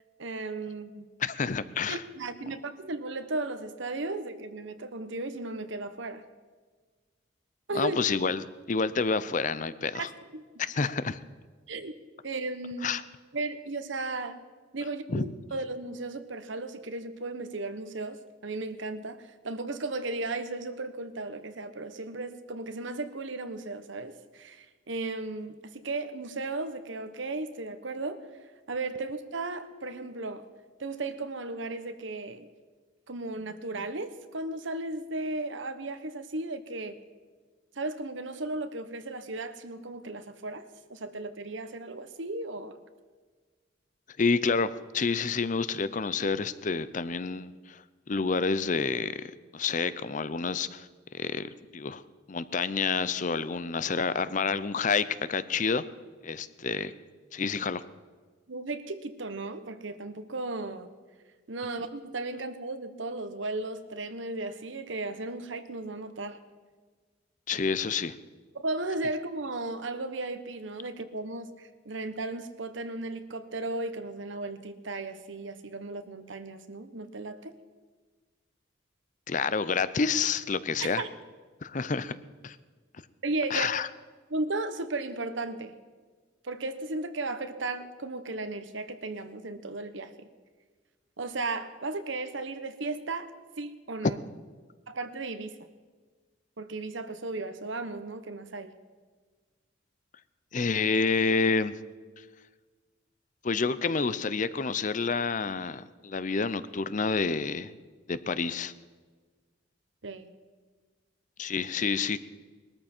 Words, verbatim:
Em, ah, si me pagas el boleto de los estadios, de que me meta contigo y si no me quedo afuera. No, pues igual, igual te veo afuera, no hay pedo. Em, ver, y o sea, digo, yo lo de los museos súper jalo, si quieres yo puedo investigar museos, a mí me encanta. Tampoco es como que diga, ay, soy súper culta o lo que sea, pero siempre es como que se me hace cool ir a museos, ¿sabes? Em, así que museos, de que, ok, estoy de acuerdo. A ver, ¿te gusta, por ejemplo, te gusta ir como a lugares de que, como naturales cuando sales de a viajes así, de que... ¿Sabes? Como que no solo lo que ofrece la ciudad, sino como que las afueras. O sea, ¿te latería hacer algo así? O... Sí, claro. Sí, sí, sí, me gustaría conocer este también lugares de, no sé, como algunas, eh, digo, montañas o algún, hacer, armar algún hike acá chido. Este, sí, sí, jalo. Un hike chiquito, ¿no? Porque tampoco... No, vamos a estar bien cansados de todos los vuelos, trenes y así, que hacer un hike nos va a matar. Sí, eso sí. O podemos hacer como algo V I P, ¿no? De que podemos rentar un spot en un helicóptero y que nos den la vueltita y así, y así vemos las montañas, ¿no? ¿No te late? Claro, gratis, lo que sea. Oye, punto súper importante, porque esto siento que va a afectar como que la energía que tengamos en todo el viaje. O sea, ¿vas a querer salir de fiesta, sí o no? Aparte de Ibiza, porque Ibiza, pues obvio, a eso vamos, ¿no? ¿Qué más hay? Eh, pues yo creo que me gustaría conocer la, la vida nocturna de, de París. Sí. Sí, sí, sí.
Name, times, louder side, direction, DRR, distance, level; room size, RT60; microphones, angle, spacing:
voice 1, 0.2-1.1 1.9-6.2 7.7-8.0 9.9-10.0 10.3-10.4 11.7-11.9 12.2-12.9 13.3-14.4 14.7-28.2 28.7-30.5 30.8-32.5 33.1-37.0 37.7-42.8 58.5-60.9 61.5-66.4 68.5-77.5 80.8-81.1 83.2-83.7 84.3-85.8 86.4-90.3 91.2-94.2 94.9-95.7 96.6-98.7 110.0-110.3, right 2 dB, 70° right, 10 dB, 1.1 m, -35 dB
voice 2, 1.2-2.0 7.7-8.4 8.7-10.1 10.6-11.2 12.8-13.0 15.1-15.3 44.2-47.8 48.1-49.2 49.5-50.9 51.1-52.0 52.3-55.8 56.2-56.9 57.3-57.8 67.5-68.2 79.3-81.0 81.6-82.2 82.4-82.6 83.5-83.9 94.0-94.1 100.5-101.7 103.4-107.8 108.1-108.7 111.4-112.2, left 4 dB, 40° left, 15 dB, 0.6 m, -28 dB
21.0 x 13.5 x 4.4 m, 1.4 s
head